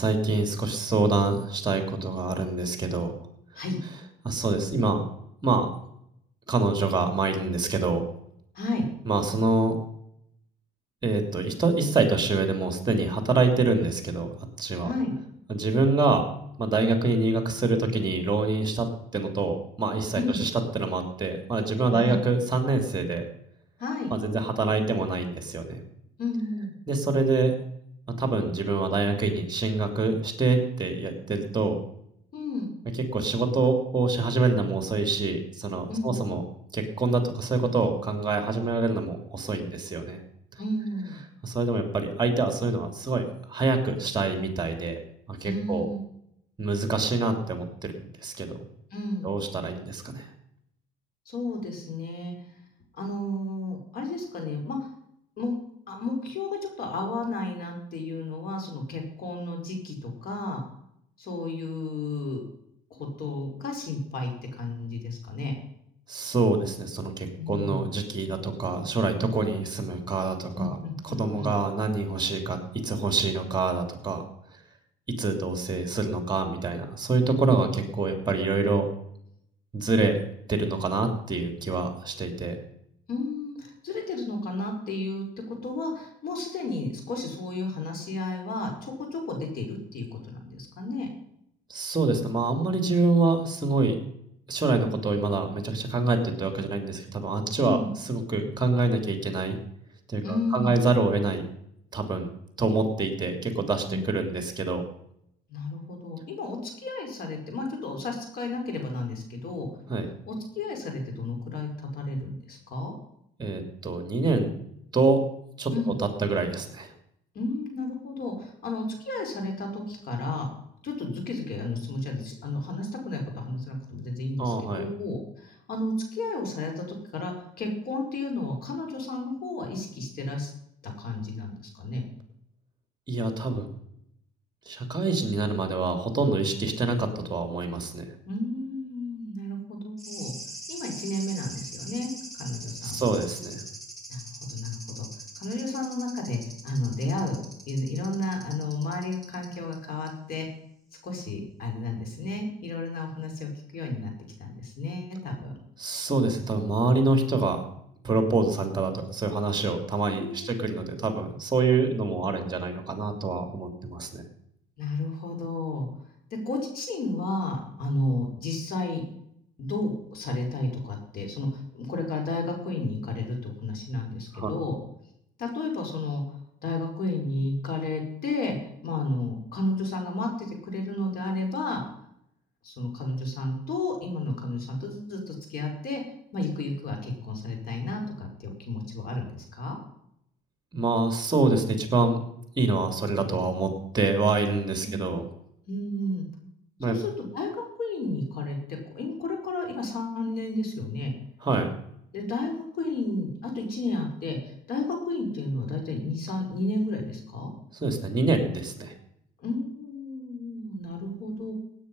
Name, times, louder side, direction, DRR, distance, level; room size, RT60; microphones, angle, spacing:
voice 1, 0.0-3.2 4.2-5.0 5.4-5.7 6.5-8.0 9.0-9.7 11.0-14.3 14.6-14.9 15.5-16.2 16.6-18.9 19.1-23.2 24.1-25.8 26.9-27.5 28.2-31.8 32.9-36.4 36.7-40.2 41.4-43.2 43.5-45.0 45.3-45.9 46.6-47.9 48.2-48.5 49.2-50.3 66.1-70.8 71.0-74.2 75.2-78.9 79.7-80.2 80.5-82.6 91.7-94.0 94.5-99.6 100.1-101.5 101.9-102.3 102.6-104.8 109.9-110.1 113.4-114.5 114.9-115.2 115.6-115.7 116.0-116.9 124.4-124.8 133.1-133.7 134.7-138.1 142.8-143.6 155.8-157.6 158.0-164.2 174.3-174.5 190.7-192.2 192.6-195.2 196.8-197.0 201.4-201.7 207.7-208.9, right 3 dB, 25° right, 6 dB, 2.9 m, -26 dB
voice 2, 8.6-8.9 14.8-15.1 20.2-20.4 21.9-22.2 23.8-24.1 26.2-26.7 32.3-32.7 35.9-36.1 40.6-41.2 45.4-46.0 48.9-49.3 51.3-52.3 53.0-54.9 55.4-55.5 55.9-60.6 61.2-62.4 62.9-65.5 67.4-67.8 70.6-71.5 83.1-85.2 85.6-91.1 97.6-97.9 100.2-100.7 103.9-104.0 105.5-109.7 110.3-112.9 115.7-115.9 117.4-120.5 120.8-130.5 130.8-132.0 138.3-140.3 140.7-142.1 142.4-143.0 144.1-144.2 144.5-145.1 145.4-147.4 147.7-150.5 151.0-154.1 154.4-155.5 160.1-160.5 164.8-165.9 166.3-169.0 169.6-174.8 175.4-176.2 176.6-178.6 178.8-181.8 182.6-186.0 186.3-189.8 194.8-194.9 195.7-196.2 196.9-201.1 202.1-207.5 209.4-211.5, left 2 dB, 60° left, 4 dB, 5.2 m, -32 dB
sound 1, 140.0-149.8 150.1-150.2, right 2 dB, ahead, 4.1 m, -42 dB
17.0 x 9.2 x 5.5 m, 0.73 s
cardioid pair, 110°, 17 cm